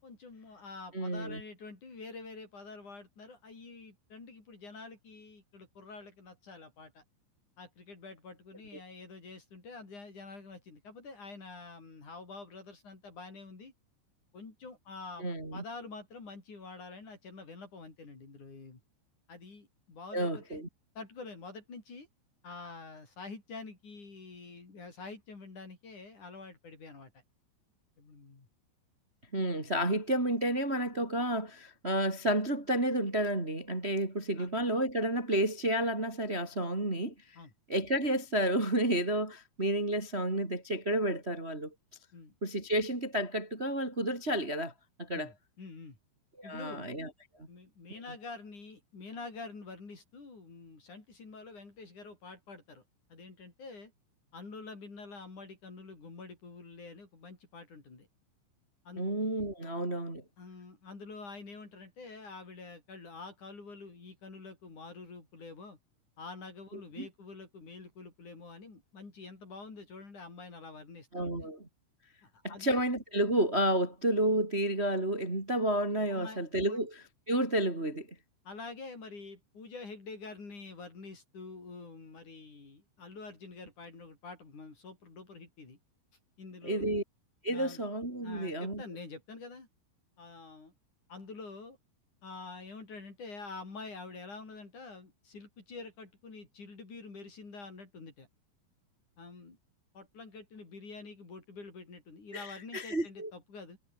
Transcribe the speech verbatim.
కొంచెం ఆ హ్మ్. పదాలనేటువంటివి వేరే వేరే పదాలు వాడుతున్నారు. ఆహ్, ఈ ట్రెండ్‌కి ఇప్పుడు జనాలకి ఇక్కడ కుర్రాళ్ళకి నచ్చాలి ఆ పాట. ఆ క్రికెట్ బ్యాట్ పట్టుకొని అది. ఆహ్, ఏదో చేస్తుంటే అది జ జనాలకి నచ్చింది. కాపోతే ఆయన హ్మ్, హావభావ ప్రదర్శన అంతా బానే ఉంది. కొంచెం ఆ హ్మ్. పదాలు మాత్రం మంచివి వాడాలని నా చిన్న విన్నపం అంతేనండి. ఇందులో ఏం అది బాగోలేకపోతే ఓకే. తట్టుకోలేను. మొదటి నుంచి ఆహ్, సాహిత్యానికి ఆహ్, సాహిత్యం వినడానికే అలవాటు పడిపోయానన్నమాట. హ్మ్. హ్మ్. సాహిత్యం వింటేనే మనకొక ఆహ్, సంతృప్తనేది ఉంటదండి. అంటే ఇప్పుడు ఆ! సినిమాలో ఎక్కడన్నా ప్లేస్ చేయాలన్నా సరే ఆ సాంగ్‌ని అవును. ఎక్కడ చేస్తారు? ఏదో మీనింగ్‌లెస్ సాంగ్‌ని తెచ్చి ఎక్కడో పెడతారు వాళ్ళు. హ్మ్. ఇప్పుడు సిట్యుయేషన్‌కి తగ్గట్టుగా వాళ్ళు కుదర్చాలి గదా! అక్కడ. హ్మ్. హ్మ్. హ్మ్. ఇప్పుడు యాహ్! యాహ్! యాహ్! మీ 'మీనా' గారిని 'మీనా' గారిని వర్ణిస్తూ హ్మ్, 'సంటి' సినిమాలో వెంకటేష్ గారు ఒక పాట పాడతారు. అదేంటంటే 'అన్నుల మిన్నల అమ్మడి కన్నులు గుమ్మడి పువ్వుల్లే' అని ఒక మంచి పాటుంటుంది. అన్ హ్మ్. అవునవును. హ్మ్. అందులో ఆయనేమంటారంటే, ఆవిడ కళ్ళు ఆ కాలువలు ఈ కనులకు మారు రూపులేమో, ఆ నగవులు హుహు. వేకువలకు మేలుకొలుపులేమో అని మంచి ఎంత బావుందో చూడండి ఆ అమ్మాయిని అలా వర్ణిస్తా ఉంటే. అవును. అ అది అచ్చమైన తెలుగు. ఆ ఒత్తులు, దీర్ఘాలు ఎంత బావున్నాయో ఉన్నాయి. అసలు తెలుగు, ప్యూర్ తెలుగు ఇది. అలాగే మరి 'పూజా హెగ్డే' గారిని వర్ణిస్తూ ఉ మరి 'అల్లు అర్జున్' గారు పాడిన ఒక పాట మ సూపర్ డూపర్ హిట్ ఇది. ఇందులో ఇది ఆ! ఏదో సాంగ్ ఆ! ఉంది. అవును. చెప్తాను. నేను చెప్తాను కదా! ఆహ్, అందులో ఆహ్, ఏమంటాడంటే ఆ అమ్మాయి ఆవిడ ఎలా ఉన్నదంట సిల్క్ చీర కట్టుకొని చిల్డ్ బీరు మెరిసిందా అన్నట్టుందిట. ఆహ్, హ్మ్. పొట్లం కట్టిన బిర్యానీకి బొట్టు బిళ్ళ పెట్టినట్టుంది. ఇలా వర్ణించొచ్చండి తప్పు కాదు.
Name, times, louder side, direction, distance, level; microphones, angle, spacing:
voice 1, 0.0-7.0 7.6-13.7 14.3-18.8 19.3-20.6 20.9-22.1 22.4-27.2 28.0-28.5 34.4-34.5 37.3-37.5 42.1-42.3 45.1-46.0 46.4-46.9 47.5-52.8 53.1-53.9 54.3-58.1 58.8-59.0 60.4-65.8 66.2-71.3 72.2-72.8 76.1-76.8 78.4-85.8 86.4-86.9 87.5-87.8 88.2-89.7 90.2-90.7 91.1-91.8 92.2-98.3 99.2-99.6 99.9-103.8, left 3 dB, 40° left, 6.7 m, -47 dB
voice 2, 0.9-1.4 15.2-15.6 20.1-20.7 29.3-37.4 37.7-41.7 42.4-44.7 45.0-45.3 46.4-47.1 47.4-47.5 59.0-60.2 67.0-67.1 71.1-71.7 72.4-78.1 86.6-87.0 87.4-88.8 102.3-103.3, right 1 dB, 15° right, 3.7 m, -31 dB
omnidirectional pair, 5.7 m